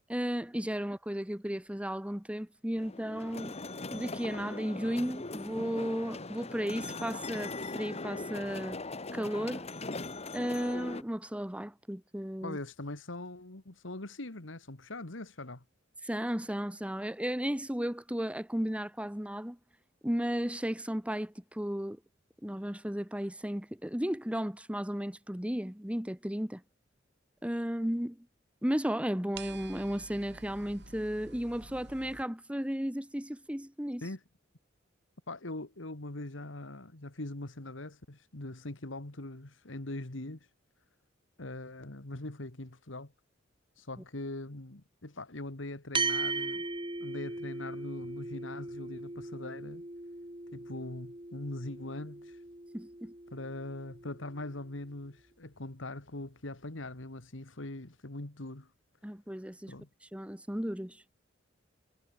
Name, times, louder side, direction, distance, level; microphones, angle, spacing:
voice 1, 0.1-3.6 3.9-8.8 9.1-9.7 10.3-12.6 16.0-19.6 20.0-22.0 22.4-26.6 27.4-28.3 28.6-34.0 52.7-53.1 59.0-59.7 60.1-61.0, equal, 5° right, 1.4 m, -34 dB
sound 1, 2.7-11.0, left 3 dB, 35° left, 1.5 m, -40 dB
voice 2, 12.4-15.6 34.0-34.2 35.3-40.5 41.4-43.1 43.8-46.6 47.0-49.8 50.5-52.4 53.3-58.7 59.7-59.9, left 2 dB, 75° left, 2.1 m, -42 dB
sound 2, 29.3-32.2, right 4 dB, 60° right, 7.6 m, -49 dB
sound 3, 45.9-54.6, right 3 dB, 25° right, 5.2 m, -38 dB
head